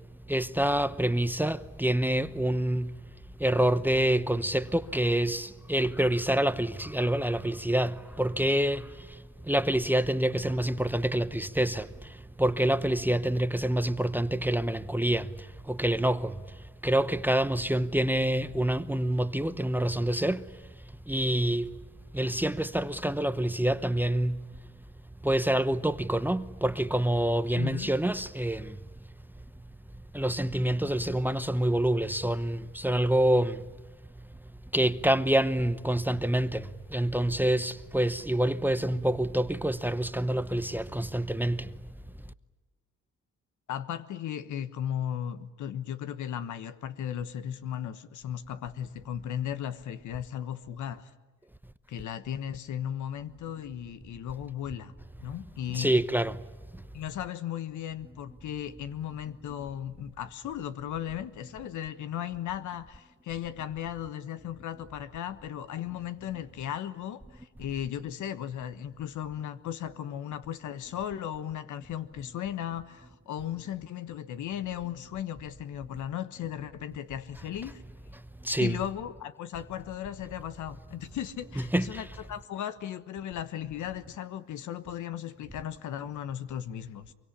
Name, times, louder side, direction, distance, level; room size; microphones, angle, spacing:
voice 1, 0.3-3.0 3.4-16.4 16.8-20.5 21.1-21.7 22.1-24.5 25.2-28.8 30.1-33.6 34.7-41.7 55.7-56.4 78.4-78.8 81.7-82.0, right 1 dB, 5° right, 0.8 m, -27 dB
voice 2, 27.5-27.9 43.7-51.1 51.9-54.9 55.2-55.9 56.9-77.8 78.6-87.1, left 10 dB, 75° left, 1.3 m, -36 dB
24.0 x 23.5 x 9.9 m
cardioid pair, 90°, 30 cm